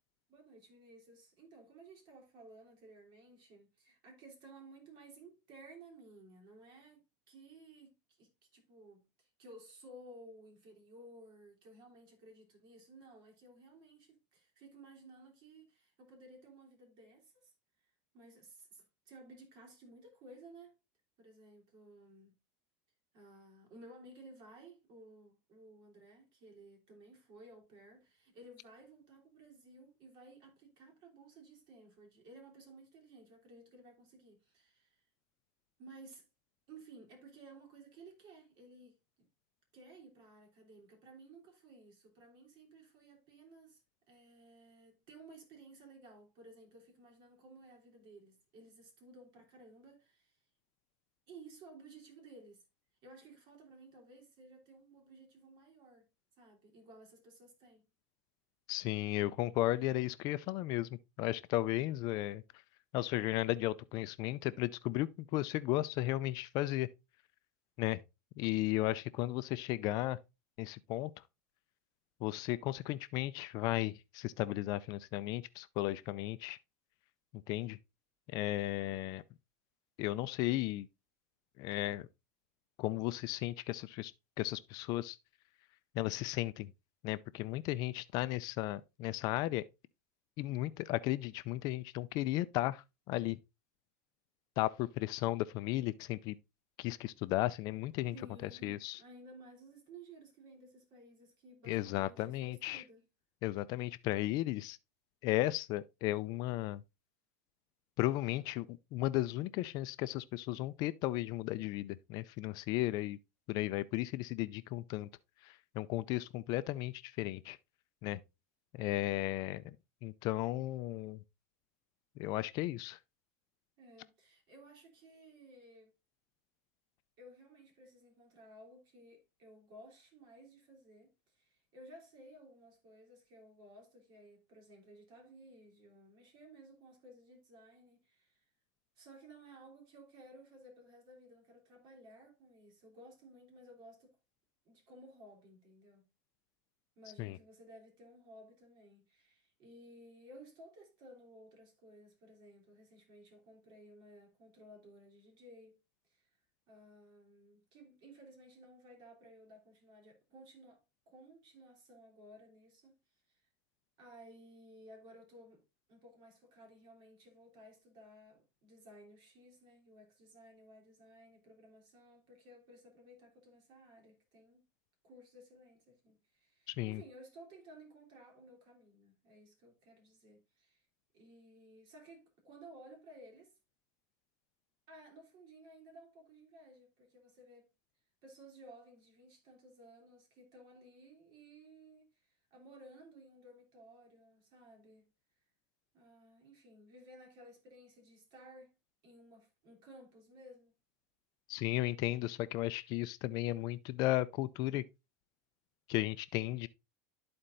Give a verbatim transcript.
Boa noite, Vinícius. Então, como a gente estava falando anteriormente, a questão é muito mais interna minha, não é que, que, que, tipo, que eu sou inferior, que eu realmente acredito nisso. Não, é que eu realmente fico imaginando que eu poderia ter uma vida dessas, mas s- se eu abdicasse de muita coisa, né? Por exemplo. Ah, o meu amigo, ele vai, o, o André, que ele também foi au pair, ele vai voltar para o Brasil e vai aplicar para a Bolsa de Stanford. Ele é uma pessoa muito inteligente, eu acredito que ele vai conseguir. Mas, enfim, é porque é uma coisa que ele quer. Ele quer ir para a área acadêmica. Para mim nunca foi isso. Para mim sempre foi apenas é, ter uma experiência legal. Por exemplo, eu fico imaginando como é a vida deles. Eles estudam pra caramba. E isso é o objetivo deles. Eu acho que o que falta pra mim, talvez, seja ter um objetivo maior, sabe? Igual essas pessoas têm. Sim, eu concordo e era isso que eu ia falar mesmo. Eu acho que talvez é, a sua jornada de autoconhecimento é para descobrir o que você gosta realmente de fazer, né? E eu acho que quando você chegar nesse ponto, você consequentemente vai se estabilizar financeiramente, psicologicamente, entende? É, eu não sei como você sente que essas, pes- que essas pessoas elas se sentem, né? Porque muita gente está nessa, nessa área e muita, acredite, muita gente não queria estar ali, tá por pressão da família, que sempre quis que estudasse, né? Muita gente acontece Sim, isso. ainda mais os estrangeiros que vêm desses países que basicamente só Exatamente. estuda. Exatamente. Para eles, essa é uma, provavelmente, uma das únicas chances que essas pessoas vão ter, talvez, de mudar de vida, né? Financeira e por aí vai. Por isso eles se dedicam tanto. É um contexto completamente diferente, né? É, Então, eu acho que é isso. É, eu acho que eu realmente preciso encontrar algo que eu goste mais de fazer. Eu já sei algumas coisas que eu gosto, que é, por exemplo, editar vídeo, mexer mesmo com as coisas de design. Só que não é algo que eu quero fazer pelo resto da vida, eu não quero trabalhar com isso. Eu gosto muito, mas eu gosto de como hobby, entendeu? Imagino que Sim. você deve ter um hobby também. E eu estou testando outras coisas, por exemplo, recentemente eu comprei uma controladora de D J, ahn, que infelizmente não vai dar para eu dar continuidade, continua, continuação agora nisso. Aí agora eu tô um pouco mais focada em realmente voltar a estudar design U X, né? U X design, U I design, programação, porque eu preciso aproveitar que eu tô nessa área, que tem cursos excelentes aqui. Enfim, Sim. eu estou tentando encontrar o meu caminho, é isso que eu quero dizer. E só que quando eu olho pra eles, ah, no fundinho ainda dá um pouco de inveja, porque você vê pessoas jovens de vinte e tantos anos que estão ali e ah, morando em um dormitório, sabe? Ah, enfim, vivendo aquela experiência de estar em uma, um campus mesmo. Sim, eu entendo, só que eu acho que isso também é muito da cultura que a gente tem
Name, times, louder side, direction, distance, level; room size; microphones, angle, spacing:
voice 1, 0.3-17.5 17.8-20.7 21.2-22.3 23.1-35.0 35.8-36.2 36.7-39.3 39.7-43.8 44.1-50.4 51.3-52.6 53.0-56.1 56.4-57.8 98.1-103.0 123.8-125.9 127.2-138.4 139.0-144.1 144.6-146.1 147.0-155.8 156.0-156.3 156.7-160.8 161.1-163.0 163.3-163.4 164.0-165.6 165.9-174.6 175.0-180.8 181.1-183.6 184.9-187.7 188.2-195.1 195.9-198.7 199.0-200.7, right 1 dB, 50° right, 3.2 m, -57 dB
voice 2, 58.7-60.9 61.2-62.4 62.9-66.9 67.8-68.0 68.4-70.2 70.6-71.1 72.2-76.6 77.5-77.8 78.3-79.2 80.0-80.9 81.6-82.1 82.8-84.1 84.4-85.2 85.9-86.7 87.0-89.6 90.4-93.4 94.6-96.4 96.8-98.1 98.4-99.0 101.7-102.8 103.4-104.8 105.2-106.8 108.0-113.2 113.5-115.1 115.4-117.6 118.0-118.2 118.7-119.6 120.0-121.2 122.2-123.0 147.2-147.4 176.7-177.0 201.5-204.8 205.9-206.7, left 16 dB, 50° left, 0.5 m, -35 dB
13.0 x 4.3 x 2.6 m
supercardioid pair, 130°, 9 cm